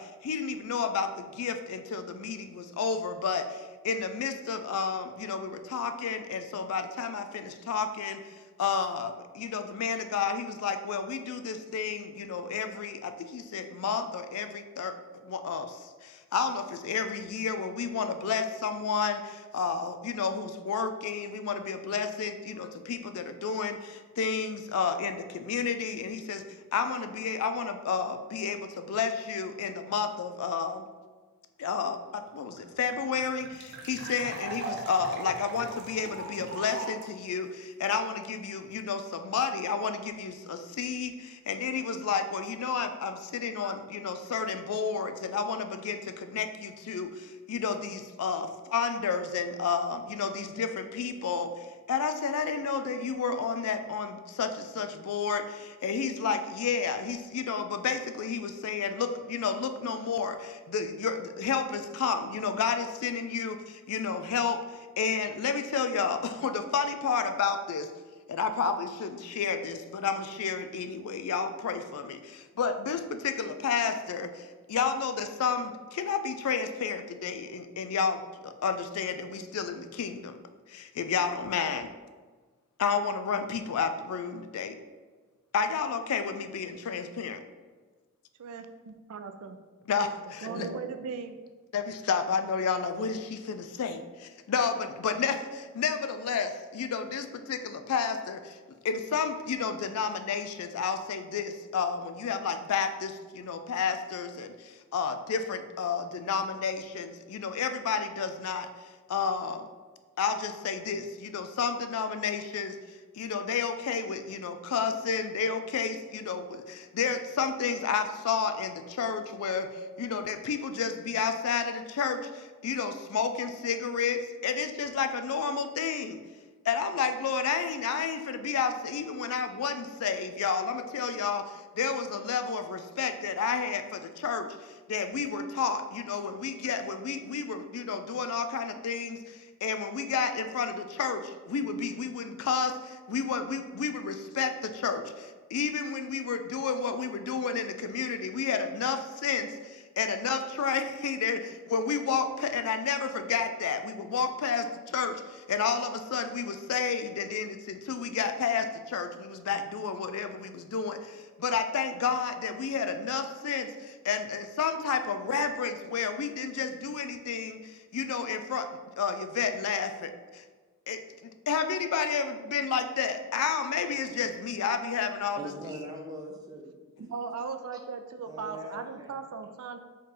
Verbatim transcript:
he didn't even know about the gift until the meeting was over. But in the midst of, um, you know, we were talking, and so by the time I finished talking, uh, you know, the man of God, he was like, well, we do this thing, you know, every, I think he said month or every third, uh, I don't know if it's every year, where we want to bless someone, uh, you know, who's working. We want to be a blessing, you know, to people that are doing things uh, in the community. And he says, I want to be, I want to uh, be able to bless you in the month of, uh, uh, what was it, February, he said. And he was uh, like, I want to be able to be a blessing to you. And I want to give you, you know, some money. I want to give you a seed. And then he was like, well, you know, I'm, I'm sitting on, you know, certain boards, and I want to begin to connect you to, you know, these uh, funders and, uh, you know, these different people. And I said, I didn't know that you were on that, on such and such board. And he's like, yeah, he's, you know, but basically he was saying, look, you know, look no more. The, your the help has come. You know, God is sending you, you know, help. And let me tell y'all, the funny part about this, and I probably shouldn't share this, but I'm going to share it anyway. Y'all pray for me. But this particular pastor, y'all know that some, can I be transparent today? And, and y'all understand that we still in the kingdom, if y'all don't mind. I don't want to run people out the room today. Are y'all okay with me being transparent? Awesome. No. Only way to be. Let me stop. I know y'all like, what is she finna say? No, but but ne- nevertheless, you know, this particular pastor, in some, you know, denominations, I'll say this, uh, when you have like Baptist, you know, pastors and uh, different uh, denominations, you know, everybody does not, um, I'll just say this, you know, some denominations, you know, they okay with, you know, cussing. They okay, you know, there are some things I saw in the church where, you know, that people just be outside of the church, you know, smoking cigarettes, and it's just like a normal thing. And I'm like, Lord, I ain't, I ain't finna be outside. Even when I wasn't saved, y'all, I'm gonna tell y'all, there was a level of respect that I had for the church that we were taught. You know, when we get, when we we were, you know, doing all kind of things. And when we got in front of the church, we would be, we wouldn't cuss. We would, we, we would respect the church. Even when we were doing what we were doing in the community, we had enough sense and enough training that when we walked, and I never forgot that. We would walk past the church, and all of a sudden we were saved. And then it's until we got past the church, we was back doing whatever we was doing. But I thank God that we had enough sense and, and some type of reverence where we didn't just do anything, you know, in front, uh, Yvette laughing. It, have anybody ever been like that? I don't, maybe it's just me. I be having all this. Oh, I was like that too, Apostle. I didn't cuss on Sunday.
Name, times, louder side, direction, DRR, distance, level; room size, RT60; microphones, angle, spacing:
voice 1, 0.0-26.4 26.7-30.9 31.6-67.9 68.3-80.4 80.7-81.9 82.8-84.8 85.5-87.4 89.9-90.7 91.7-98.6 98.8-108.7 109.1-109.7 110.2-119.7 120.0-126.2 126.6-168.7 169.0-170.4 170.9-175.4, left 6 dB, 75° left, 9 dB, 0.4 m, -31 dB
fpwinebottle pour in, 32.3-32.4 32.6-32.7 32.9-37.0, right 2 dB, 50° right, 0.7 m, -39 dB
voice 2, 88.4-89.6 90.4-91.4 177.0-179.8, right 5 dB, 80° right, 8 dB, 0.4 m, -38 dB
voice 3, 90.4-90.8 175.4-176.7 177.0-177.1 178.2-179.1, right 1 dB, 15° right, 1 dB, 0.5 m, -41 dB
4.5 x 3.1 x 3.8 m, 1.3 s
head